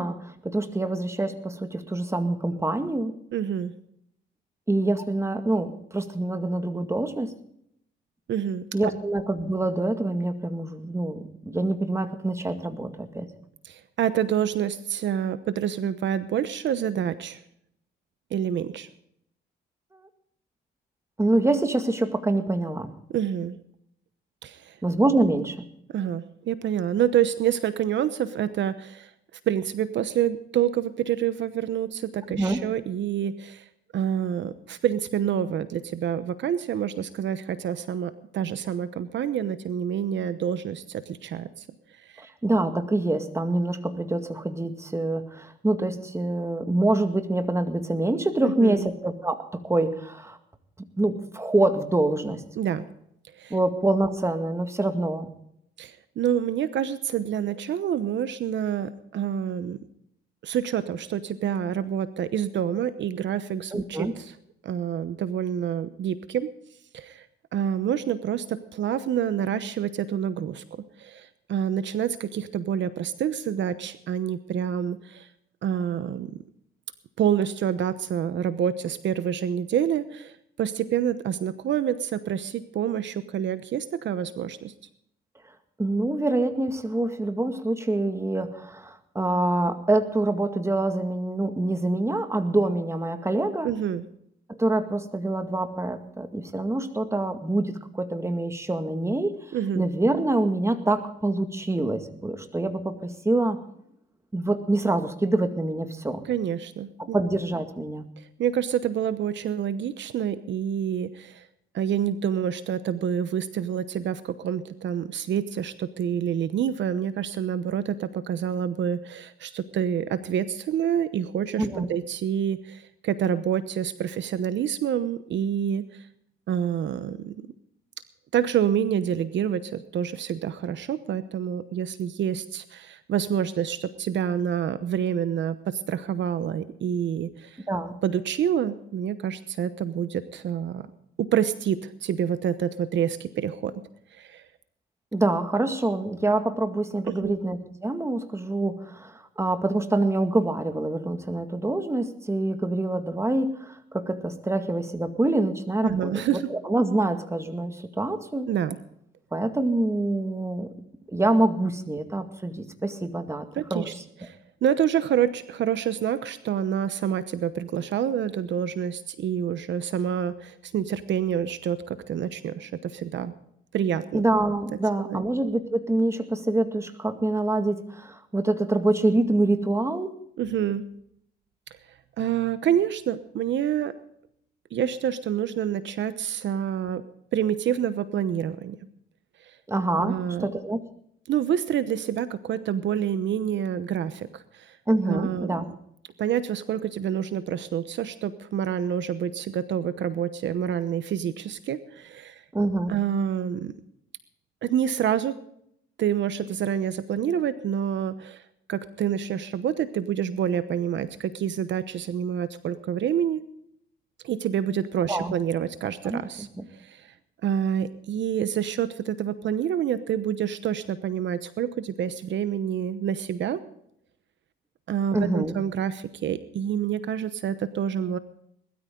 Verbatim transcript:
потому что я возвращаюсь, по сути, в ту же самую компанию, Мгм. и я вспоминаю, ну, просто немного на другую должность. Мгм. Я А вспоминаю, как было до этого, и мне прям уже, ну, я не понимаю, как начать работу опять. а эта должность, э, подразумевает больше задач или меньше? Ну, я сейчас еще пока не поняла. Мгм. Возможно, меньше. Ага, я поняла. Ну, то есть несколько нюансов. Это, в принципе, после долгого перерыва вернуться, так Мгм. еще и, а, в принципе, новая для тебя вакансия, можно сказать, хотя сама та же самая компания, но тем не менее должность отличается. Да, так и есть. Там немножко придется входить, э, ну, то есть, э, может быть, мне понадобится меньше трех Мгм. месяцев на такой, ну, вход в должность, Да. э, полноценный, но все равно. Но мне кажется, для начала можно, ам, с учетом, что у тебя работа из дома и график звучит, Мгм. а, довольно гибким, а, можно просто плавно наращивать эту нагрузку. А, начинать с каких-то более простых задач, а не прям, ам, полностью отдаться работе с первой же недели. Постепенно ознакомиться, просить помощи у коллег. Есть такая возможность? Ну, вероятнее всего, в любом случае, а, эту работу делала за меня, ну, не за меня, а до меня моя коллега, Мгм. которая просто вела два проекта. И все равно что-то будет какое-то время еще на ней. Мгм. Наверное, у меня так получилось бы, что я бы попросила вот не сразу скидывать на меня все, Конечно. а поддержать меня. Мне кажется, это было бы очень логично, и, а, я не думаю, что это бы выставило тебя в каком-то там свете, что ты или ленивая. Мне кажется, наоборот, это показало бы, что ты ответственная и хочешь Мгм. подойти к этой работе с профессионализмом. И, ам, также умение делегировать — это тоже всегда хорошо. Поэтому, если есть возможность, чтобы тебя она временно подстраховала и Да. подучила, мне кажется, это будет, а, упростит тебе вот этот вот резкий переход. Да, хорошо. Я попробую с ней Мгм. поговорить на эту тему, скажу, а, потому что она меня уговаривала вернуться на эту должность и говорила: "Давай, как это, стряхивай с себя пыль и начинай Ага. работать". Вот она знает, скажем, мою ситуацию, Да, поэтому я могу с ней это обсудить. Спасибо, да, ты хороший отлично. совет. Но это уже хороч хороший знак, что она сама тебя приглашала на эту должность и уже сама с нетерпением ждет, как ты начнешь. Это всегда приятно, Да, так да. А сказать. может быть, вот ты мне еще посоветуешь, как мне наладить вот этот рабочий ритм и ритуал? Мгм. А, конечно, мне я считаю, что нужно начать с, а, примитивного планирования. Ага, А, что это значит? ну, выстроить для себя какой-то более-менее график. Мгм, да. Ам, понять, во сколько тебе нужно проснуться, чтобы морально уже быть готовой к работе, морально и физически. Мгм. Ам, не сразу ты можешь это заранее запланировать, но как ты начнешь работать, ты будешь более понимать, какие задачи занимают сколько времени, и тебе будет Да, проще планировать каждый хороший раз. совет. А, и за счет вот этого планирования ты будешь точно понимать, сколько у тебя есть времени на себя, а, в этом твоем Мгм. графике. И мне кажется, это тоже может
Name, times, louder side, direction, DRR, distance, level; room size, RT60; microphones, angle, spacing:
voice 1, 0.0-3.1 4.7-7.3 8.7-13.3 19.9-20.1 21.2-22.9 24.8-25.6 32.4-32.6 42.2-50.4 51.0-52.4 53.5-55.3 63.7-64.1 85.8-93.7 94.5-99.3 99.8-103.6 104.3-106.2 107.0-108.1 121.6-121.9 137.7-138.0 145.1-158.5 159.3-160.7 161.1-163.5 163.7-163.9 174.1-180.1 189.7-190.8 194.9-195.7 202.5-203.0 215.1-215.3 216.0-216.7 225.1-225.5, right 2 dB, 15° right, 7 dB, 2.1 m, -26 dB
voice 2, 3.3-3.7 8.3-8.9 13.6-17.4 18.3-18.9 23.1-23.5 24.4-24.8 25.9-29.1 29.5-33.7 33.9-41.7 42.0-42.3 48.4-48.9 52.6-52.8 53.3-53.5 55.8-59.8 60.4-64.3 64.6-66.5 66.9-67.3 67.5-70.6 71.0-75.3 75.6-76.3 77.2-84.7 93.6-94.0 99.5-99.8 106.2-107.2 108.2-111.5 111.7-126.1 126.5-127.3 128.3-137.6 138.0-140.9 141.2-143.7 144.1-144.5 147.1-147.3 155.8-156.4 158.5-158.8 163.5-163.9 164.2-173.3 173.7-174.2 175.0-175.2 180.4-180.8 182.2-183.9 184.7-187.0 187.3-188.8 189.4-189.6 190.0-190.5 191.3-194.8 195.1-195.6 196.2-202.4 202.9-203.7 204.6-205.4 206.0-208.4 208.7-213.4 214.2-216.5 216.7-217.1 217.4-223.6 224.9-228.2, right 9 dB, 65° right, 13 dB, 1.0 m, -27 dB
20.5 x 13.0 x 3.8 m, 0.72 s
cardioid pair, 90°, 20 cm